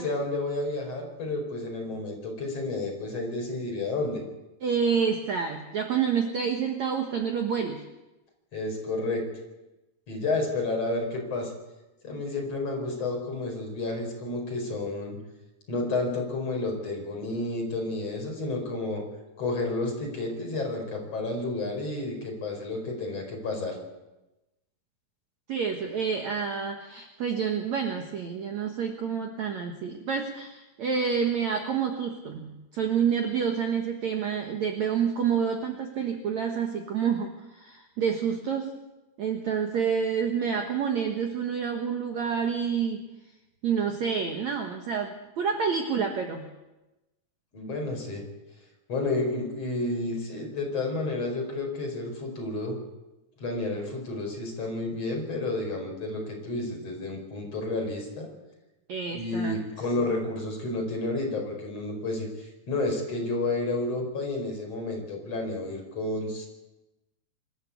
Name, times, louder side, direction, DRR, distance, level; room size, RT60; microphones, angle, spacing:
voice 1, 0.0-4.2 8.5-9.3 10.1-11.5 12.0-15.2 15.7-19.0 19.4-23.8 47.5-48.2 48.9-52.8 53.4-58.3 59.1-66.5, left 2 dB, 35° left, 1 dB, 5.7 m, -31 dB
voice 2, 4.6-7.8 25.5-38.8 39.2-43.0 43.6-46.5 58.9-59.6, right 6 dB, 60° right, 4 dB, 2.1 m, -28 dB
25.5 x 13.5 x 8.4 m, 1.0 s
omnidirectional pair, 4.9 m